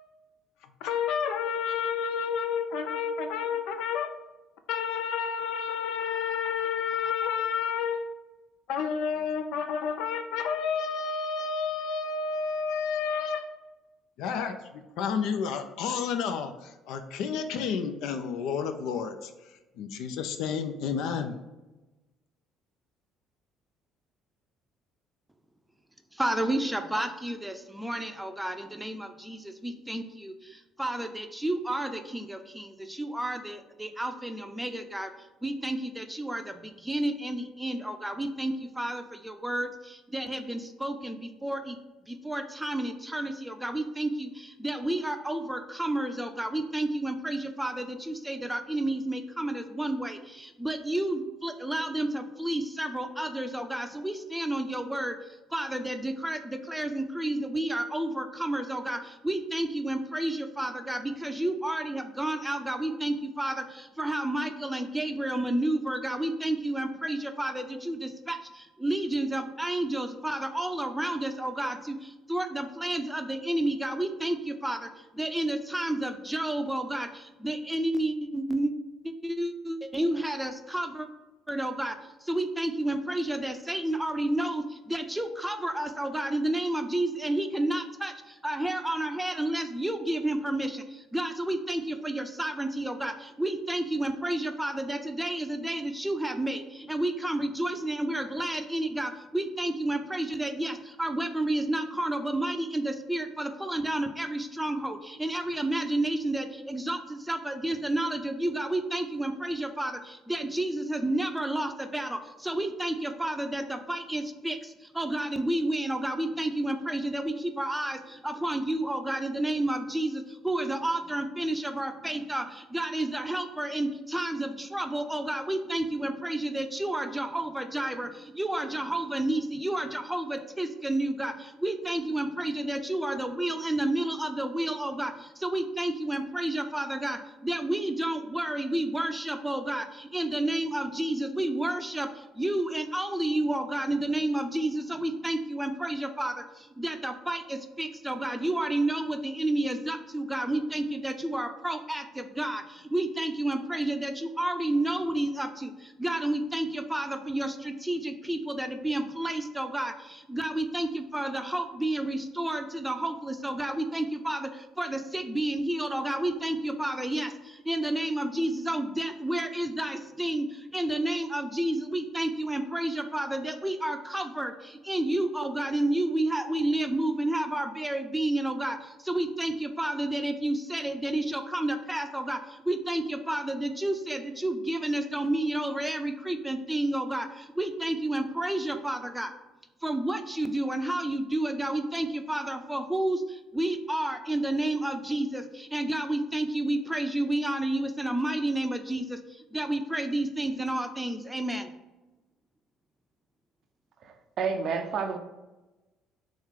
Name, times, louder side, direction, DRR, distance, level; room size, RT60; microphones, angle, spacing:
voice 1, 0.8-4.1 4.7-8.0 8.7-13.5 14.2-19.3 19.8-21.3, left 6 dB, 70° left, 8 dB, 0.3 m, -30 dB
voice 2, 26.2-35.1 35.4-41.8 42.0-55.2 55.5-78.7 79.0-81.1 81.5-189.3 189.8-201.7, right 1 dB, 10° right, 6 dB, 0.5 m, -31 dB
voice 3, 204.0-205.2, right 5 dB, 55° right, 6 dB, 0.5 m, -30 dB
3.1 x 3.1 x 3.7 m, 1.1 s
hypercardioid pair, 55°, 0 cm